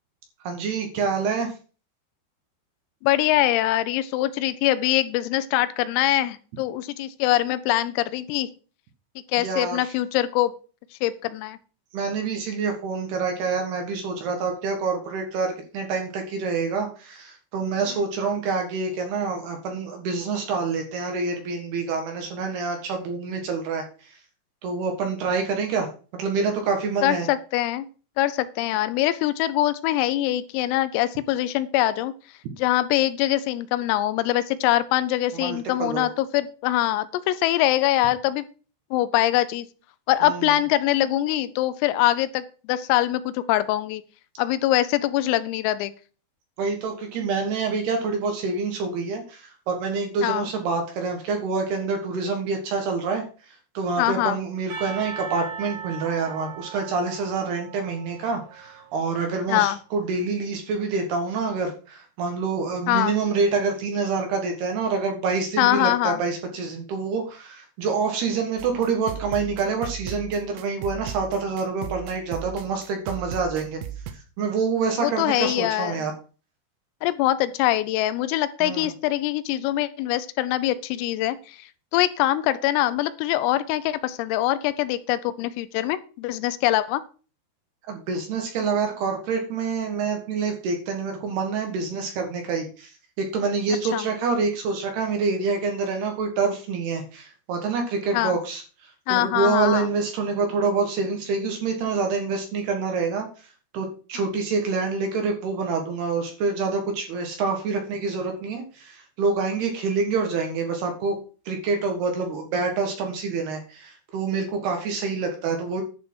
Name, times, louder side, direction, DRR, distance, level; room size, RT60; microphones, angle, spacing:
voice 1, 0.4-1.5 9.4-9.8 11.9-24.1 24.6-27.3 35.3-36.1 40.2-40.5 46.6-53.2 53.7-73.8 74.4-76.1 78.6-78.9 87.9-92.9 93.2-98.6 99.1-103.3 103.7-111.2 111.5-115.8, right 4 dB, 60° right, 4 dB, 3.1 m, -27 dB
voice 2, 3.0-8.5 9.3-10.5 11.0-11.6 27.0-27.9 28.2-32.1 32.6-38.4 38.9-39.7 40.1-44.0 44.4-45.9 50.2-50.5 54.0-54.4 59.5-59.8 62.9-63.2 65.6-66.2 75.0-76.1 77.0-87.0 93.9-94.1 98.1-98.4 99.1-99.9 104.2-104.3, left 14 dB, 85° left, 14 dB, 3.4 m, -23 dB
Percussion / Church bell, 54.7-59.5, right 7 dB, 45° right, 5.7 m, -39 dB
sound 1, 68.6-74.1, right 10 dB, 85° right, 3.6 m, -37 dB
11.0 x 5.6 x 6.1 m, 0.37 s
omnidirectional pair, 6.0 m